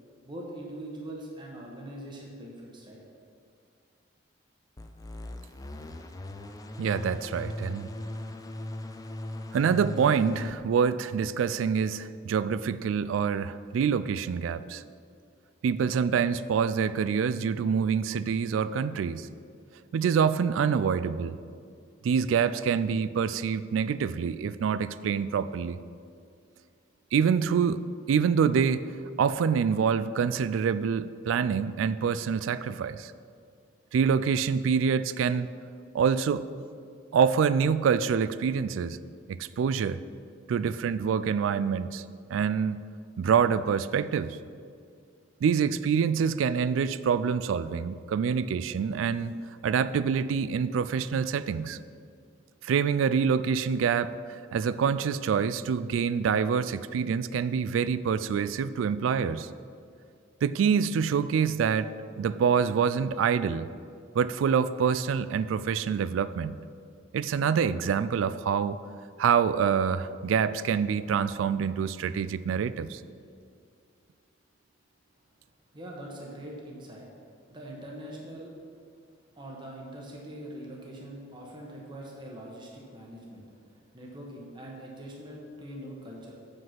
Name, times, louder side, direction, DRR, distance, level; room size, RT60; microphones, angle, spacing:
voice 1, 0.2-3.0 75.7-77.1 77.5-78.5 79.3-86.4, right 1 dB, 25° right, -2 dB, 1.0 m, -42 dB
sound 1, 4.8-10.6, left 1 dB, 20° left, 0.3 m, -39 dB
voice 2, 6.8-7.9 9.5-14.8 15.6-19.3 19.9-21.4 22.0-25.8 27.1-27.8 28.1-28.8 29.2-33.1 33.9-35.5 35.9-36.5 37.1-39.0 39.3-40.0 40.5-42.0 42.3-42.8 43.2-44.4 45.4-49.4 49.6-51.8 52.6-59.5 60.4-63.7 64.2-66.6 67.1-68.8 69.2-73.0, right 6 dB, 80° right, 15 dB, 0.3 m, -26 dB
7.6 x 5.3 x 5.8 m, 2.3 s
head